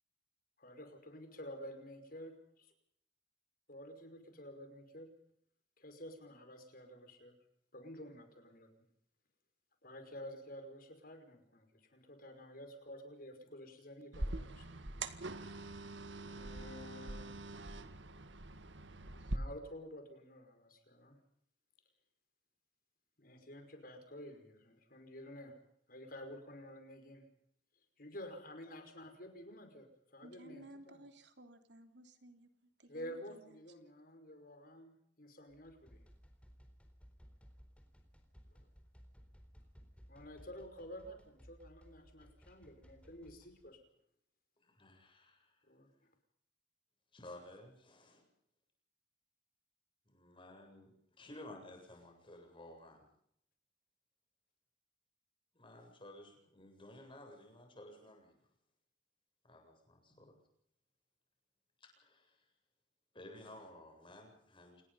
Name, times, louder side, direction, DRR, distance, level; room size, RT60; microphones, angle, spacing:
voice 1, 0.6-2.7 3.7-5.1 5.8-7.3 7.7-8.7 9.8-14.6 15.4-15.5 16.2-17.3 19.3-21.2 23.2-25.5 25.9-27.2 28.0-31.0 32.9-36.0 38.5-38.6 40.1-43.8 45.7-45.9, equal, 50° left, 7 dB, 5.3 m, -51 dB
sound 1, 14.1-19.4, right 2 dB, 90° right, 1.9 m, -43 dB
voice 2, 30.2-32.5 32.8-33.6, right 1 dB, 70° right, 6 dB, 3.2 m, -57 dB
sound 2, 35.5-43.7, equal, 5° left, 4.0 m, -60 dB
voice 3, 44.6-45.6 47.1-48.2 50.1-50.9 51.2-53.0 55.5-58.4 59.4-60.3 61.8-62.5 63.1-64.8, left 1 dB, 30° left, 3 dB, 8.0 m, -55 dB
28.5 x 20.5 x 5.6 m, 0.70 s
head